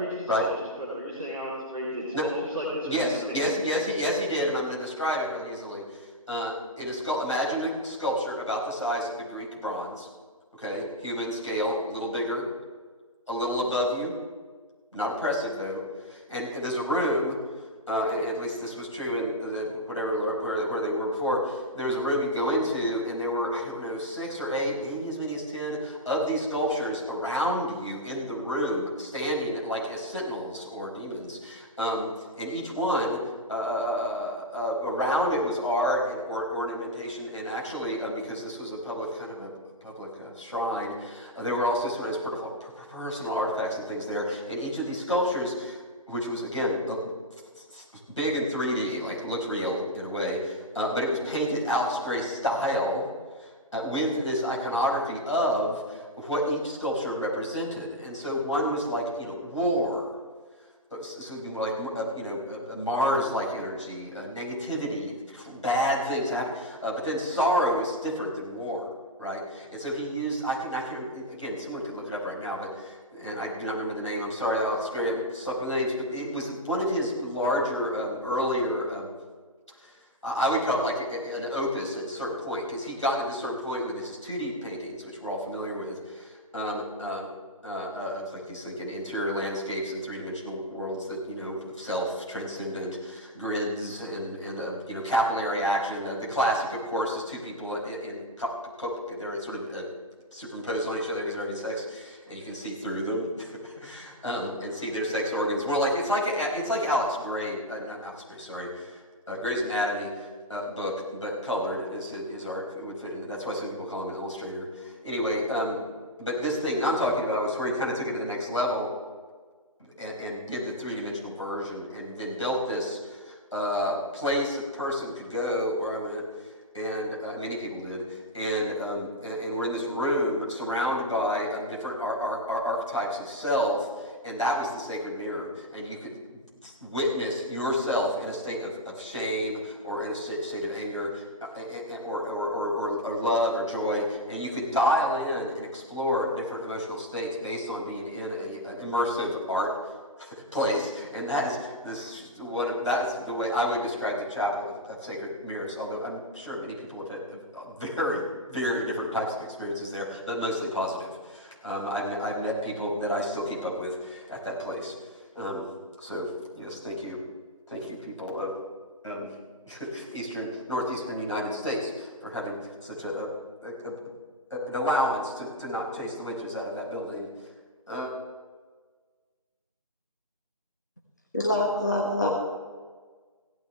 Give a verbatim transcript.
Right. But you're saying Alex Brady did no, just like this? Yes, yes, yes, he, yes, he did, and I'm going to describe it really easily. Uh, it is imagine a sculpture about the size of the Greek bronze. Okay, human scale, a little bigger, a little above you, not impressive though. And, and there's a room. Uh, at least this was true in the, whatever where, where they were before. There was a room you go into, and there were, I don't know, six or eight, maybe as many as ten of these sculptures around you in the room, standing like as sentinels or demons. Um, and each one, uh, uh, around it was art and or, ornamentation, and actually, uh, because this was a public kind of a public uh, shrine, uh, there were also sort of personal artifacts and things there. And each of these sculptures, which was again uh, big in three D, like looked real in a way, uh, but it was painted Alex Grey style uh, with this iconography of what each sculpture represented. And so one was like, you know, war, so it'd be more like, uh, you know, uh, Mars-like energy, uh, negativity, bad things happen, uh, but then sorrow is different than war, right? And so he used, I can, I can, again, someone could look it up right now, but and I do not remember the name, I'm sorry, Alex Grey, stuck with names, but it was one of his larger, um, earlier, um, I would call it like an opus at a certain point, because he got to a certain point with his two D paintings, which we're all familiar with, um, uh, uh, uh, like these like interior landscapes and three-dimensional worlds that, you know, self-transcendent grids and, and uh, you know, capillary action. Uh, the classic, of course, is two people in, in, in they're sort of uh, superimposed on each other because they're having sex. And you can see through them, um, and see their sex organs. More like it's like a, it's like Alex Grey, uh, not Alex Grey, sorry, uh, Grey's Anatomy uh, book, but colored. His, his art would fit into. That's why some people call him an illustrator. Anyway, um, but this thing I'm talking about was where he kind of took it to the next level and, and did the three-dimensional version, and then built this uh, place a person could go where I went. And uh, many people did, and um, and, and we're in this room surrounded by uh, different ar- ar- ar- archetypes of self, and that was the sacred mirror, and you could witness yourself in a state of, of shame or in a state of anger uh, or, or, or, or love or joy, and you could dial in and explore different emotional states based on being in a, an immersive art place, and that is this one. That's the way I would describe the Chapel of, of Sacred Mirrors. Although I'm sure many people have had very, very different types of experiences there, but mostly positive. Um, I've, I've met people that I still keep up with at that place. Um, so yes, thank you, thank you, people of um, eastern, northeastern United States for having such a, a, a, an allowance to, to not chase the witches out of that building. Uh, Hello, hello, hello.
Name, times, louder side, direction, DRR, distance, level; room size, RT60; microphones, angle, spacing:
voice 1, 0.0-3.4, equal, 5° left, -19 dB, 1.3 m, -33 dB
voice 2, 2.8-5.8 6.3-10.1 10.6-12.4 13.3-14.1 14.9-15.8 16.1-17.4 17.9-33.2 33.5-39.5 39.8-45.8 46.1-47.0 47.6-47.8 48.1-53.1 53.4-60.1 60.9-68.8 69.2-79.1 79.8-79.9 80.2-87.3 87.6-98.5 98.8-99.9 100.3-109.0 109.3-115.8 116.2-118.9 119.8-126.2 126.7-149.7 150.2-164.9 165.3-165.7 166.0-166.3 166.5-167.2 167.7-168.5 169.0-169.3 169.6-173.3 173.6-174.0 174.5-177.3 177.9-178.1 182.2-182.3, equal, 55° left, -4 dB, 4.9 m, -30 dB
voice 3, 181.3-182.3, left 2 dB, 30° left, -1 dB, 1.2 m, -25 dB
17.0 x 13.0 x 3.5 m, 1.5 s
figure-of-eight pair, 175°, 19 cm